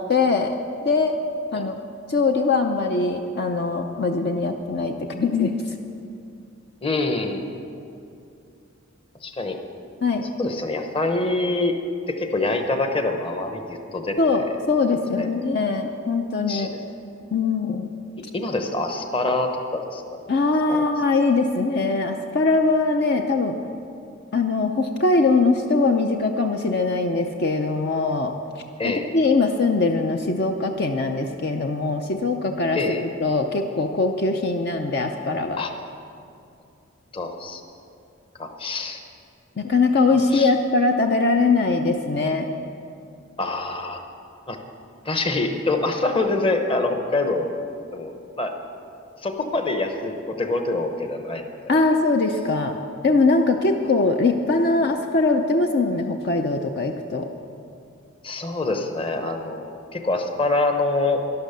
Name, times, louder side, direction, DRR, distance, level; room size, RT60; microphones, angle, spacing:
voice 1, 0.1-0.5 0.8-1.2 1.5-1.8 2.1-5.6 10.0-10.3 14.2-16.7 17.3-17.9 20.3-23.6 24.3-28.3 28.8-35.6 39.6-42.5 51.7-52.8 53.0-57.3, left 3 dB, 50° left, 4 dB, 0.6 m, -21 dB
voice 2, 6.8-7.5 9.2-9.6 10.4-11.8 12.1-13.6 13.9-14.5 15.2-15.3 16.5-16.8 18.3-20.3 20.7-20.8 28.8-29.0 32.7-33.1 35.6-35.7 37.1-37.6 38.4-39.0 40.3-40.5 43.4-44.0 44.5-44.6 45.0-47.5 47.9-48.5 49.2-51.8 58.2-61.2, left 2 dB, 25° left, 5 dB, 1.0 m, -25 dB
12.5 x 11.5 x 6.8 m, 2.5 s
head